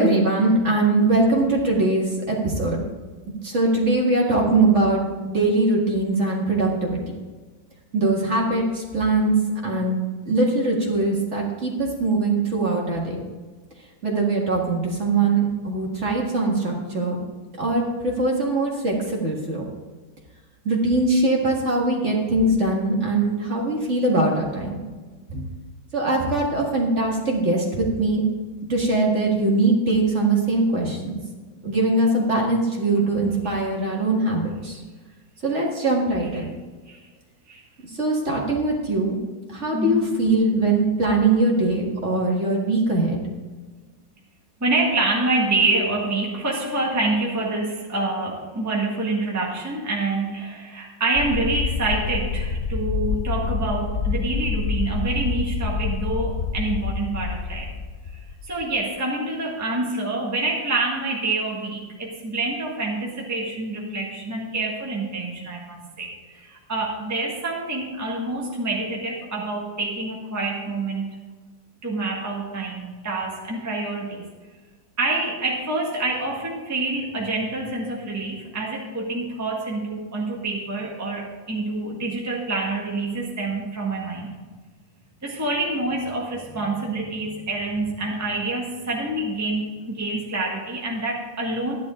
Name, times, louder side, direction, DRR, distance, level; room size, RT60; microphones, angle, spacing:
voice 1, 0.0-2.8 3.4-7.0 7.9-9.3 9.6-10.0 10.3-13.2 14.0-17.2 17.6-19.7 20.7-24.8 25.3-25.5 25.9-28.3 28.7-31.2 31.6-34.8 35.4-36.4 38.0-39.2 39.5-43.2, right 2 dB, 40° right, -2 dB, 2.1 m, -21 dB
voice 2, 39.7-40.2 44.6-57.7 58.1-71.1 71.8-74.3 75.0-84.3 85.2-91.7, right 2 dB, 10° right, -2 dB, 1.4 m, -27 dB
sound 1, 51.2-58.7, left 5 dB, 65° left, 0.7 m, -27 dB
12.5 x 10.5 x 3.7 m, 1.4 s
omnidirectional pair, 2.0 m